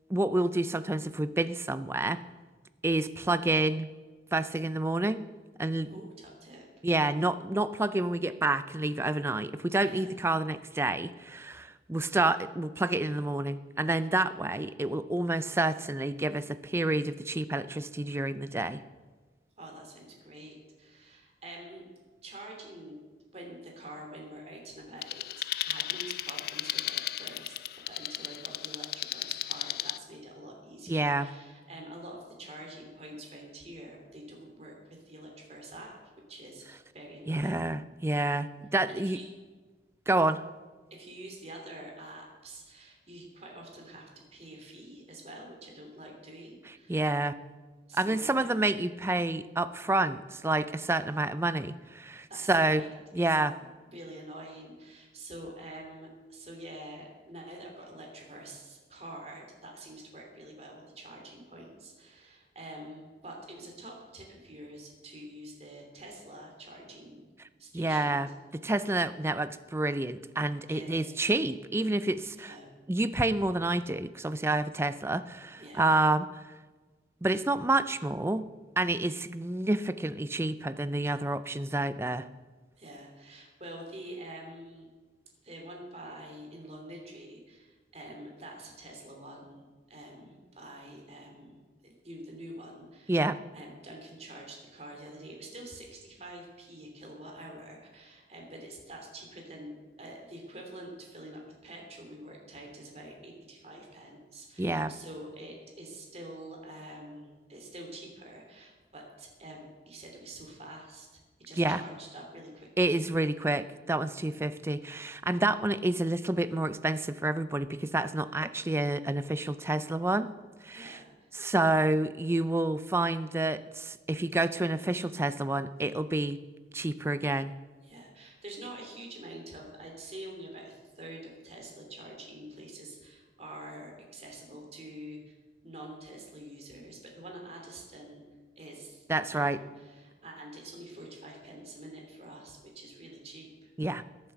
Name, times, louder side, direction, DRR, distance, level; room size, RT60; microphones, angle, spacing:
voice 1, 0.1-2.2 2.8-3.9 4.3-5.2 5.6-5.9 6.8-18.8 30.9-31.3 37.3-39.2 40.1-40.4 46.9-47.4 48.0-52.8 53.1-53.6 67.7-68.3 68.6-72.5 72.9-76.4 77.2-78.5 78.8-82.3 93.1-93.4 104.6-104.9 111.6-111.8 112.8-120.3 120.6-121.0 121.3-126.4 126.7-127.5 139.1-139.6 143.8-144.0, right 2 dB, 15° right, 13 dB, 0.4 m, -29 dB
voice 2, 5.9-6.8 9.8-10.1 19.6-21.8 22.2-23.0 23.3-27.6 27.9-36.0 36.3-37.7 38.9-39.3 40.9-47.1 47.9-48.6 52.3-52.9 53.2-53.3 53.8-67.3 67.6-68.2 70.7-71.0 72.3-72.7 75.6-75.9 82.8-84.9 85.4-113.0 120.7-121.3 127.8-135.4 135.6-138.2 138.6-143.7, right 1 dB, 35° right, 1 dB, 2.9 m, -46 dB
sound 1, 25.0-30.0, left 14 dB, 55° left, 0.3 m, -35 dB
21.0 x 7.6 x 5.9 m, 1.4 s
head